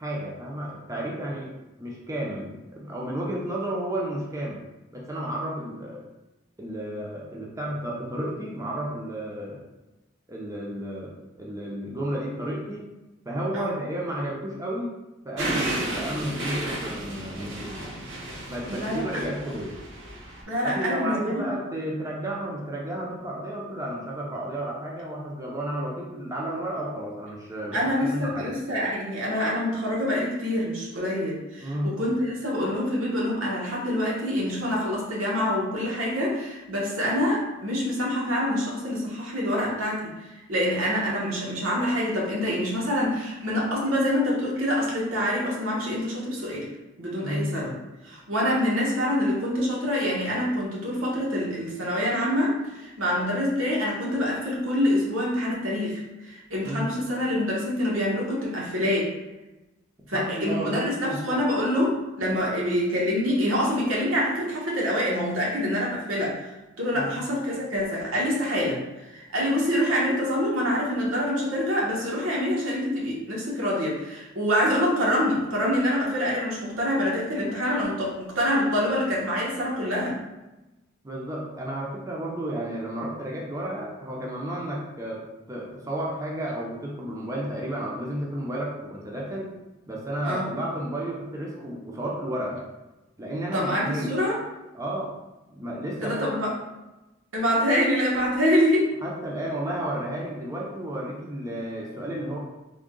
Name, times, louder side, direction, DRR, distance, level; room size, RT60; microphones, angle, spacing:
voice 1, 0.0-1.5 1.8-4.6 4.9-6.0 6.6-9.6 10.3-12.9 13.3-14.9 15.2-17.8 18.5-19.7 20.6-28.4 31.6-31.9 47.2-47.5 56.6-56.9 60.1-61.2 62.4-62.5 66.9-67.2 81.0-85.2 85.5-89.5 89.9-92.6 93.2-94.1 94.7-95.1 95.5-96.2 99.0-102.4, right 1 dB, 15° right, -3 dB, 0.6 m, -32 dB
sound 1, 15.4-20.4, right 1 dB, 65° right, 0.9 m, -33 dB
voice 2, 18.7-19.2 20.5-21.5 27.7-40.1 40.5-46.7 47.0-47.7 48.0-59.1 60.1-66.5 66.8-80.2 90.2-90.5 93.5-94.4 96.0-96.5 97.3-98.9, equal, 90° right, -4 dB, 1.2 m, -26 dB
3.6 x 2.2 x 3.7 m, 1.0 s
head